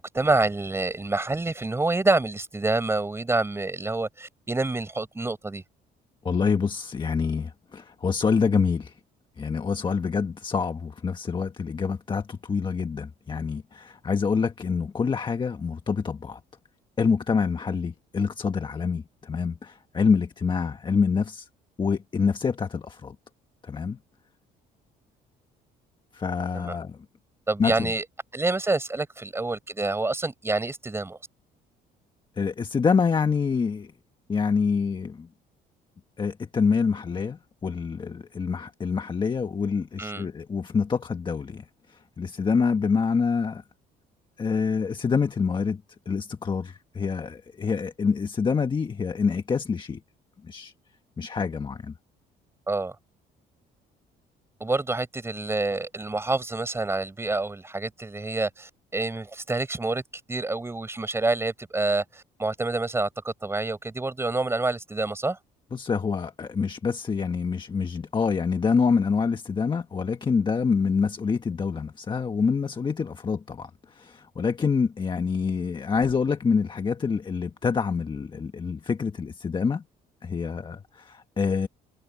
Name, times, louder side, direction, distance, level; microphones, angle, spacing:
voice 1, 0.0-5.6 26.5-26.8 27.5-28.0 28.3-31.2 40.0-40.3 52.7-52.9 54.6-65.4, right 2 dB, 15° right, 6.7 m, -27 dB
voice 2, 6.2-8.9 9.4-16.4 17.0-21.5 21.8-23.1 23.6-24.0 26.1-27.0 27.6-27.9 32.4-33.9 34.3-35.3 36.2-43.6 44.4-45.8 46.1-50.0 50.4-50.7 51.2-51.9 65.7-79.8 80.2-81.7, left 5 dB, 30° left, 1.5 m, -26 dB
cardioid pair, 110°, 17 cm